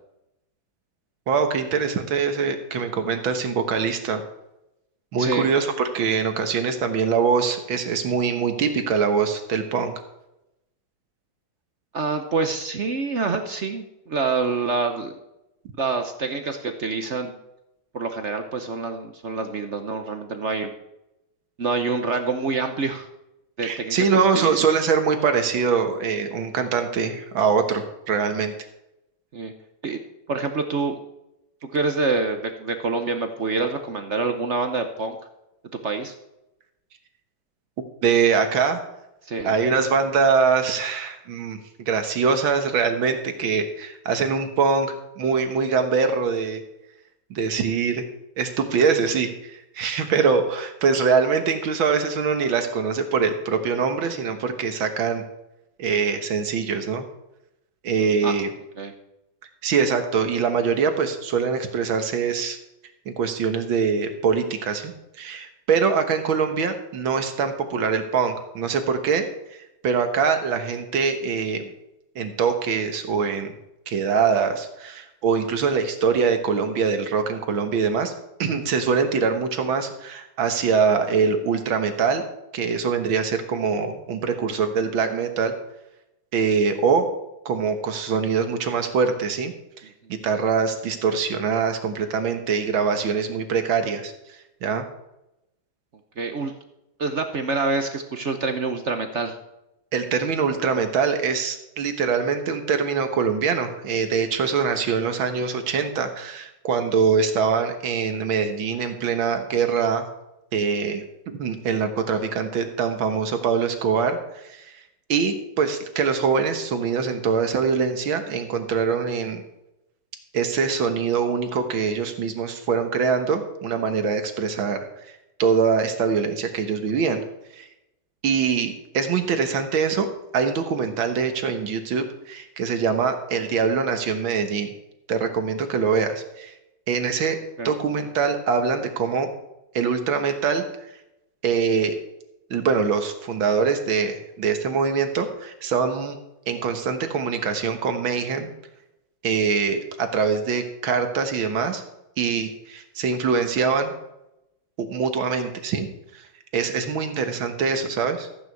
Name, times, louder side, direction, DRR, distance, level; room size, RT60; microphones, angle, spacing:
voice 1, 1.3-4.2 5.1-9.9 23.6-28.5 38.0-38.8 39.4-41.6 41.9-46.6 47.3-48.0 48.4-55.2 55.8-57.1 57.8-58.5 59.6-62.6 63.1-64.9 65.2-69.3 69.8-71.6 72.2-73.5 73.9-78.1 78.4-82.2 82.5-85.5 86.3-87.0 87.5-89.5 90.1-94.1 94.6-94.9 99.9-110.1 110.5-114.2 114.4-114.7 115.1-119.4 120.3-124.8 125.4-127.2 127.6-127.7 128.2-130.1 130.3-134.7 135.1-136.5 136.9-137.4 137.6-139.3 139.7-140.6 141.4-142.0 142.5-146.2 146.5-148.5 149.2-151.8 152.2-153.9 154.8-155.9 156.1-156.2 156.5-158.3, right 5 dB, 75° right, 7 dB, 2.0 m, -23 dB
voice 2, 5.2-5.5 11.9-15.1 15.8-17.4 17.9-20.7 21.6-23.1 23.6-24.6 29.3-29.5 29.8-30.0 30.3-31.0 31.6-35.2 35.8-36.1 39.2-39.5 58.2-58.3 58.8-58.9 96.2-96.5 97.0-99.4 137.6-137.7, right 4 dB, 50° right, 7 dB, 0.9 m, -26 dB
14.0 x 8.9 x 4.7 m, 0.88 s
omnidirectional pair, 2.2 m